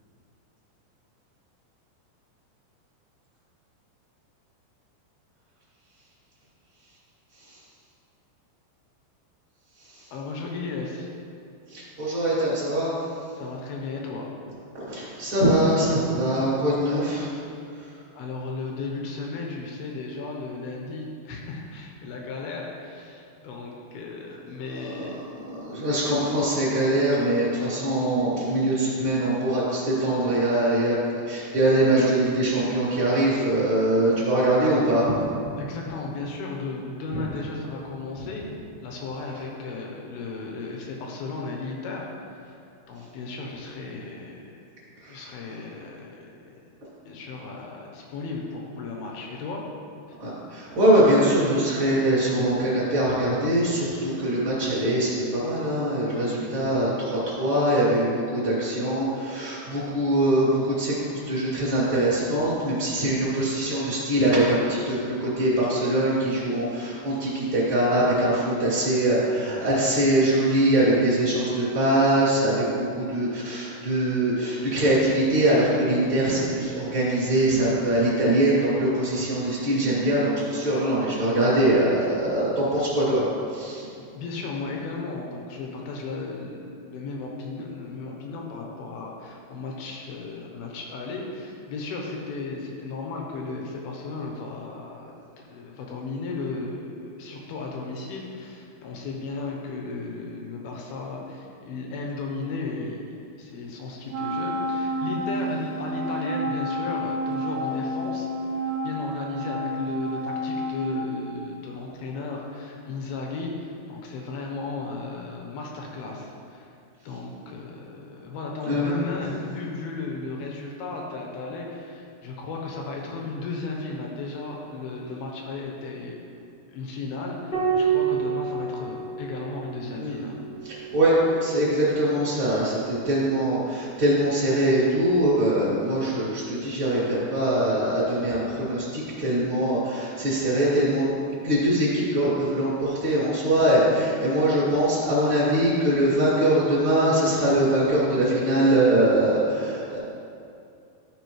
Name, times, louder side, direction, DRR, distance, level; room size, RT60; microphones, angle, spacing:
voice 1, 10.1-11.1 13.4-14.4 18.1-25.3 35.6-38.5 38.8-42.6 42.9-44.6 45.1-46.7 47.1-49.7 50.2-50.3 56.6-56.7 84.0-108.3 108.8-116.7 117.0-126.2 126.7-130.3, left 3 dB, 75° left, -1 dB, 2.5 m, -35 dB
voice 2, 11.7-12.9 14.9-17.3 17.7-17.9 24.8-25.1 25.4-35.1 37.1-37.2 45.0-45.2 50.2-60.9 61.3-83.2 83.5-83.9 118.6-119.0 130.0-130.3 130.6-141.1 141.4-150.0, right 1 dB, 35° right, -12 dB, 2.3 m, -23 dB
Wind instrument woodwind instrument, 104.1-111.8, equal, 80° right, 2.7 m, -30 dB
Piano, 127.5-132.4 134.0-134.8, right 6 dB, 55° left, 0.5 m, -30 dB
13.5 x 5.4 x 3.1 m, 2.5 s
omnidirectional pair, 4.9 m